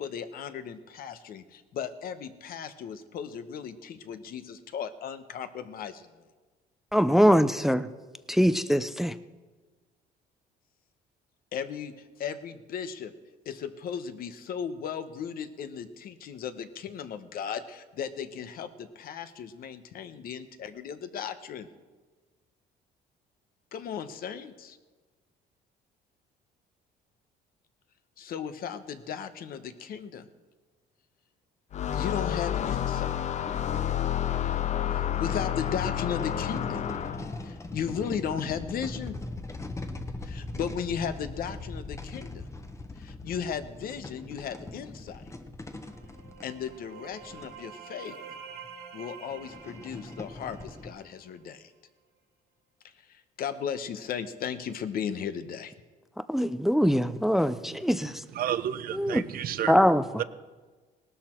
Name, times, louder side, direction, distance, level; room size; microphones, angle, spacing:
voice 1, 0.0-6.1 11.5-13.1 13.4-21.7 23.7-24.8 28.2-30.3 31.9-33.2 34.9-36.8 37.4-39.2 40.2-42.4 43.0-45.2 46.4-48.2 48.9-51.7 53.0-55.7, left 7 dB, 60° left, 1.0 m, -36 dB
voice 2, 6.9-7.9 8.3-9.1 56.3-58.1 58.9-59.2 59.7-60.0, equal, ahead, 0.5 m, -23 dB
sound 1, 31.7-37.4, left 10 dB, 45° left, 0.6 m, -30 dB
sound 2, 34.3-47.6 48.3-48.4 48.6-48.7 49.3-50.9, left 2 dB, 15° left, 1.1 m, -41 dB
sound 3, 45.7-51.4, right 6 dB, 80° right, 1.7 m, -47 dB
voice 3, 58.4-59.8 60.2-60.3, right 10 dB, 60° right, 0.7 m, -30 dB
18.0 x 12.5 x 4.5 m
cardioid pair, 110°, 17 cm